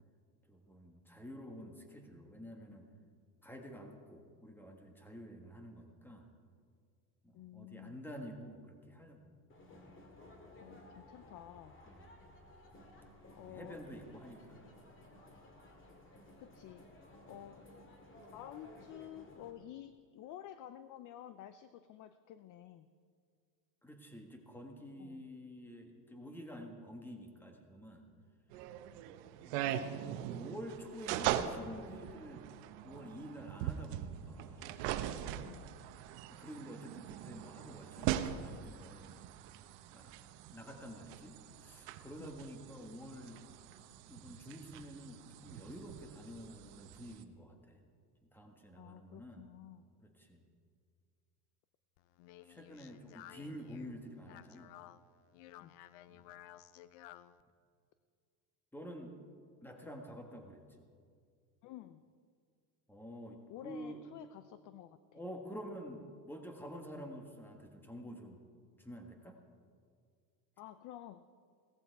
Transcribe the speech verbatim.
조금 자유로운 스케줄로, 왜냐하면 가이드가 없고 우리가 완전히 자유여행을 하는 거니까 음. 어디 안 다니고 그렇게 하려고. 괜찮다. 어... 해변도 있고 하니까. 그치. 어, 다음 주, 어, 이 유월에 가는 거면 날씨도 정말 좋겠네. 그렇지. 이제 건기, 이제 우기가 아니고 건기니까 지금은. 네. 유월 초에 유월 이일 날 안 하다 보니까. 그리고 뭐 어쨌든 그때 뭐 하고 왔지. 나갔단 말이지. 그러다 보니까 오월 이번 중순에는 좀 여유롭게 다녀오는 분위기인 것 같아. 지금 다음 주에 나가는 거는. 그렇지. 최근에 조금 긴 공휴일들이 많았잖아. 너는 나트랑 가봤다고 그랬지? 응. 어, 올해 그... 초에 갔었던 것 같아. 어, 그러면 먼저 가본 사람으로서 나한테 좀 정보 좀 주면 안 될까? 아, 그럼.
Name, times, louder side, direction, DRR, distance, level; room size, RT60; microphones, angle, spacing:
voice 1, 0.5-2.9 3.4-6.3 7.2-9.3 9.7-9.9 10.8-10.9 11.9-12.1 13.4-14.6 23.8-28.0 29.4-32.4 32.8-34.7 36.3-39.2 39.9-43.4 44.1-47.8 48.2-49.5 50.0-50.4 52.4-54.7 56.1-56.2 58.7-59.2 59.6-60.8 62.9-64.1 65.1-68.4 68.8-69.4, equal, 5° left, 3 dB, 1.6 m, -49 dB
voice 2, 7.3-8.0 10.6-11.8 13.4-13.8 16.4-16.8 17.3-17.7 18.3-22.9 25.0-25.2 28.9-29.0 35.4-35.8 42.2-42.4 48.7-49.8 55.6-55.7 61.6-62.0 63.5-65.2 70.6-71.2, left 12 dB, 40° left, 12 dB, 0.5 m, -51 dB
sound 1, 9.5-19.5, left 1 dB, 25° left, 2.2 m, -57 dB
sound 2, 28.5-47.2, right 11 dB, 70° right, 1.0 m, -41 dB
Speech, 52.0-57.4, left 14 dB, 70° left, 0.8 m, -55 dB
17.0 x 14.5 x 4.7 m, 2.1 s
supercardioid pair, 135°, 50 cm